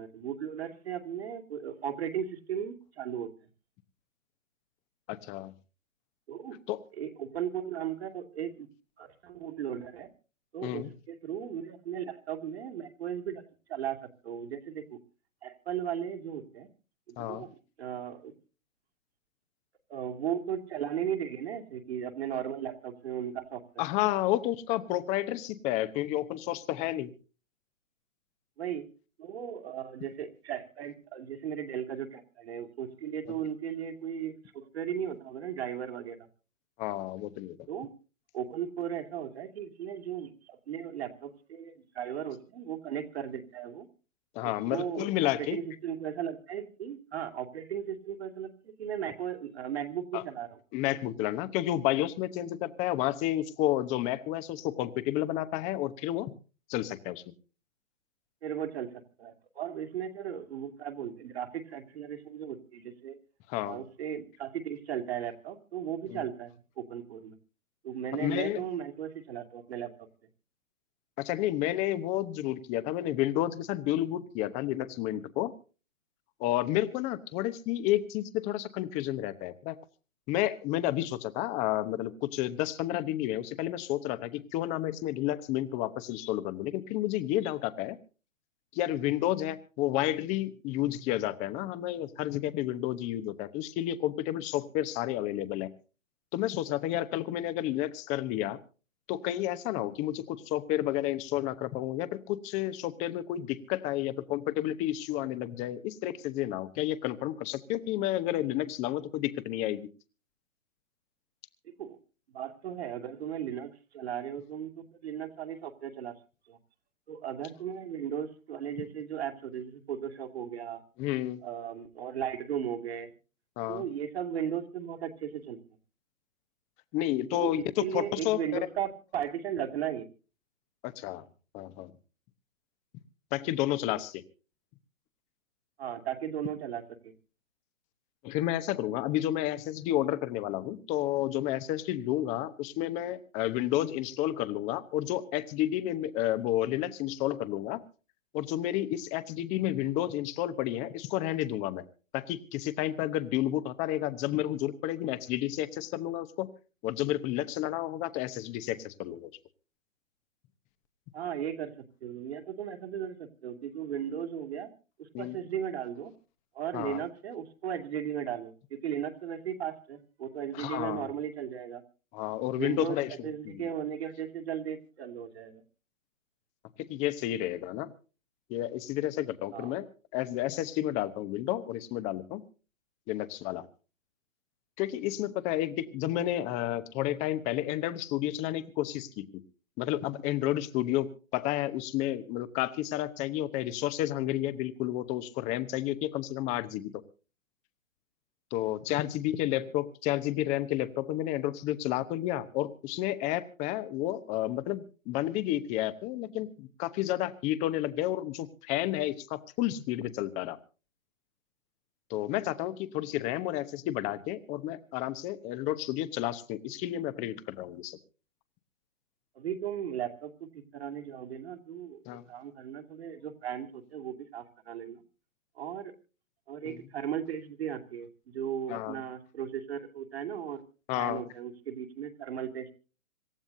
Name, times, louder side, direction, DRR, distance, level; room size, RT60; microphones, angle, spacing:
voice 1, 0.0-3.3 6.3-6.6 7.0-8.7 9.0-10.1 10.5-13.4 13.7-15.0 15.4-16.7 17.1-18.3 19.9-23.8 28.6-28.8 29.2-36.2 37.7-37.9 38.3-43.9 44.4-45.1 45.4-50.5 58.4-58.9 59.2-63.2 63.6-67.3 67.8-69.9 111.6-112.0 112.3-116.1 116.5-116.6 117.1-120.8 121.4-123.1 123.7-125.6 127.3-130.1 135.8-137.1 161.1-161.7 162.0-164.7 165.0-166.1 166.5-171.8 172.5-173.0 173.2-175.6 179.5-179.8 219.3-222.0 222.3-225.0 225.6-225.9 226.5-228.1 228.3-230.6 231.0-232.7, right 9 dB, 55° right, 4 dB, 2.7 m, -36 dB
voice 2, 5.1-5.5 6.7-6.8 10.6-10.9 17.2-17.5 23.8-27.1 33.3-33.4 36.8-37.6 44.3-45.6 50.1-50.2 50.7-56.3 56.7-57.3 63.5-63.8 66.1-66.2 68.2-68.6 71.2-75.5 76.4-79.8 80.3-88.0 88.7-95.7 96.3-98.6 99.1-109.9 121.0-121.4 123.6-123.8 126.9-128.4 130.8-131.2 131.5-131.9 133.3-134.2 138.2-147.8 148.3-151.8 152.1-156.5 156.8-159.3 165.1-165.4 166.7-167.0 170.5-171.1 172.1-173.6 176.8-177.9 178.5-179.9 180.1-182.4 183.1-183.7 184.8-189.4 189.8-197.0 198.5-210.6 212.1-218.0 222.1-222.2 226.6-226.8 228.7-229.0 230.9-231.2, left 14 dB, 20° left, 13 dB, 1.0 m, -31 dB
26.5 x 14.5 x 2.7 m, 0.36 s
figure-of-eight pair, 135°, 39 cm